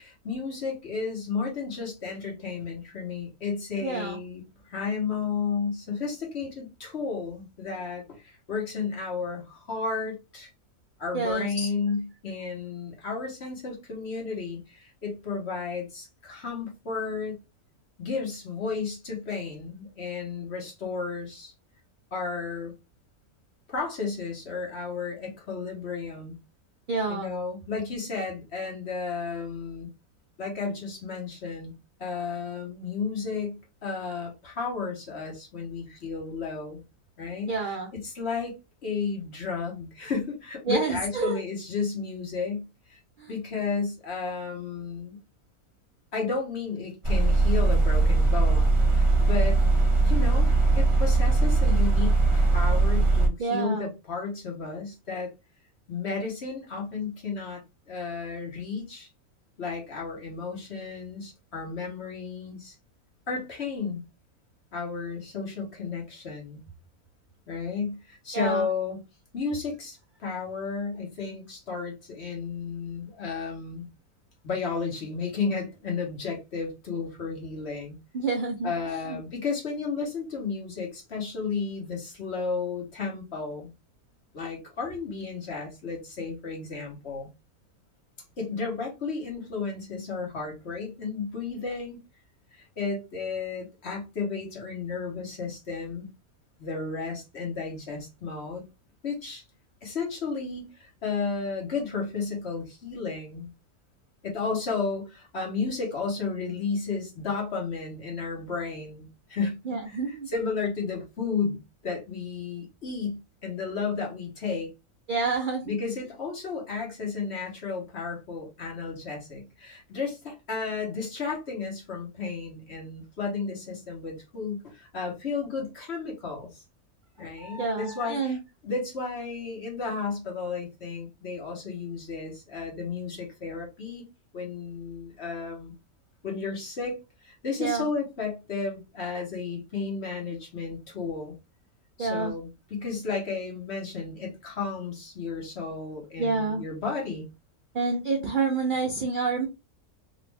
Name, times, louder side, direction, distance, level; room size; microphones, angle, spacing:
voice 1, 0.0-10.5 11.0-17.4 18.0-21.5 22.1-22.7 23.7-26.4 27.1-29.9 30.4-36.8 37.2-43.0 43.3-45.2 46.1-49.6 50.0-50.5 50.7-55.3 55.9-57.6 57.9-59.1 59.6-62.7 63.3-64.0 64.7-66.6 67.5-69.0 69.3-73.9 74.4-78.0 78.6-83.7 84.3-87.3 88.4-92.0 92.5-96.1 96.6-98.6 99.0-99.4 99.8-103.5 104.2-109.6 109.8-114.7 115.6-126.6 127.2-128.4 128.6-134.0 134.3-135.7 136.2-137.0 137.2-141.3 142.0-147.3, left 4 dB, 50° left, 1.3 m, -33 dB
voice 2, 3.8-4.2 11.1-11.7 26.9-27.3 37.5-37.9 40.7-41.4 43.2-43.3 53.4-53.8 68.3-68.7 78.1-78.7 79.1-79.2 109.7-110.3 115.1-115.7 127.4-128.4 137.6-137.9 142.0-142.3 146.2-146.6 147.7-149.5, right 4 dB, 70° right, 0.4 m, -28 dB
sound 1, 47.0-53.3, right 3 dB, 20° right, 1.3 m, -20 dB
3.0 x 2.5 x 3.2 m
omnidirectional pair, 1.5 m